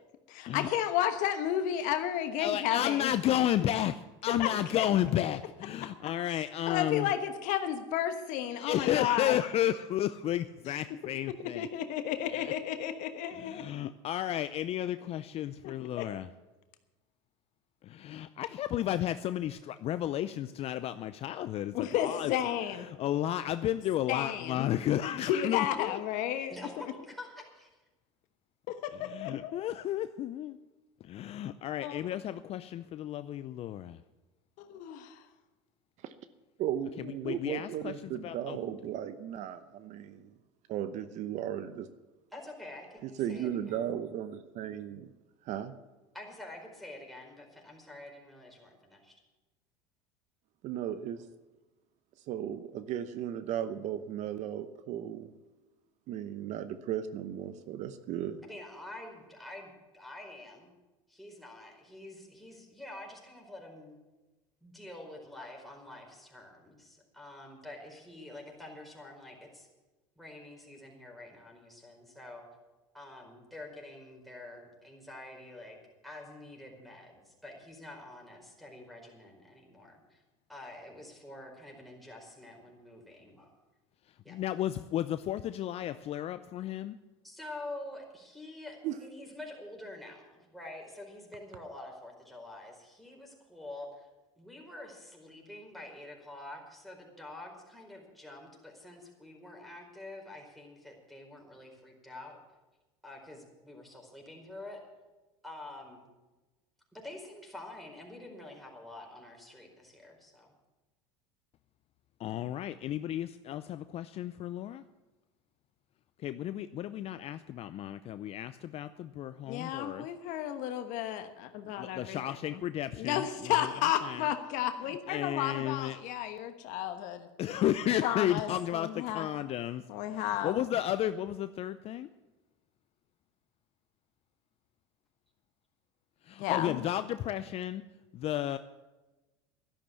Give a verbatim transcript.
I can't watch that movie ever again, oh, Kevin. I'm not going back. I'm not going back. All right. Um, I feel like it's Kevin's birth scene. Oh my god. The exact same thing. All right. Any other questions for Laura? I can't believe I've had so many str- revelations tonight about my childhood. It's like oh, same. It's a lot. I've been through a same. lot, Monica. You have, right? All right. Anybody else have a question for the lovely Laura? Okay, we we, we asked questions about dog, oh. like nah. I mean, or did you already just? That's okay. I can. You said you and the dog was on the same, huh? Like I said, I could say it again, but I'm sorry, I didn't realize you weren't finished. But no, it's so. I guess you and the dog are both mellow, cool. I mean, not depressed no more, so that's good. I mean, I, I, I am. He's not. He's, he's. You know, I just kind of let him deal with life on life's terms. Um, but if he, like a thunderstorm, like it's rainy season here right now in Houston, so um, they're getting their anxiety like as needed meds, but he's not on a steady regimen anymore. Uh, it was for kind of an adjustment when moving. Yeah. Now, was was the fourth of July a flare up for him? So he, I mean, he's much older now, right? So he's been through a lot of fourth of Julys. He was cool. We were sleeping by eight o'clock, so the dogs kind of jumped, but since we weren't active, I think that they weren't really freaked out because uh, we were still sleeping through it. Um, but they seemed fine, and we didn't really have a lot on our street this year, so. All right. Anybody else have a question for Laura? Okay, what did we what did we not ask about, Monica? We asked about the Burr home yeah, birth. Yeah, we've heard a little bit about the, the Shawshank Redemption. No, stop! Oh God, we've heard and a lot about yeah your childhood. We talked about the have, condoms. We have. What was the other? What was the third thing? Yeah. Oh yeah, the dog depression. The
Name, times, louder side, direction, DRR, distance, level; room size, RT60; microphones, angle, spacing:
voice 1, 0.3-3.1 4.3-4.9 5.8-5.9 6.3-9.4 10.7-10.8 11.5-13.6 16.0-16.1 21.7-22.9 24.1-24.7 25.0-26.5 28.7-28.9 29.2-29.5 31.8-32.0 34.6-35.2 119.5-122.6 123.0-127.3 128.0-129.3 129.9-130.6 136.4-136.8, left 11 dB, 60° left, 8 dB, 1.2 m, -32 dB
voice 2, 2.4-7.1 8.6-11.7 12.3-12.5 13.4-16.3 17.8-22.3 22.9-26.0 29.0-30.6 31.0-34.0 37.2-37.9 38.2-38.6 84.3-87.0 112.2-114.8 116.2-120.1 121.8-123.7 124.0-124.2 125.1-126.0 127.4-129.8 130.1-132.1 136.3-137.8 138.1-138.6, left 12 dB, 45° left, 12 dB, 0.5 m, -32 dB
voice 3, 26.5-27.7 42.3-44.0 46.1-49.2 51.2-51.3 58.4-60.7 61.1-64.0 64.6-69.7 70.2-72.4 72.9-75.8 76.0-80.2 80.5-83.5 84.2-84.4 86.6-86.7 87.2-94.1 94.4-102.4 103.0-104.8 105.4-106.1 106.9-110.5, left 2 dB, ahead, -1 dB, 4.8 m, -47 dB
voice 4, 36.6-40.3 40.7-41.9 43.2-45.1 45.4-45.7 50.6-51.2 52.3-55.3 56.1-58.4 88.8-89.0, right 10 dB, 55° right, 12 dB, 0.9 m, -36 dB
12.5 x 11.5 x 7.1 m, 1.1 s
hypercardioid pair, 90°, 15 cm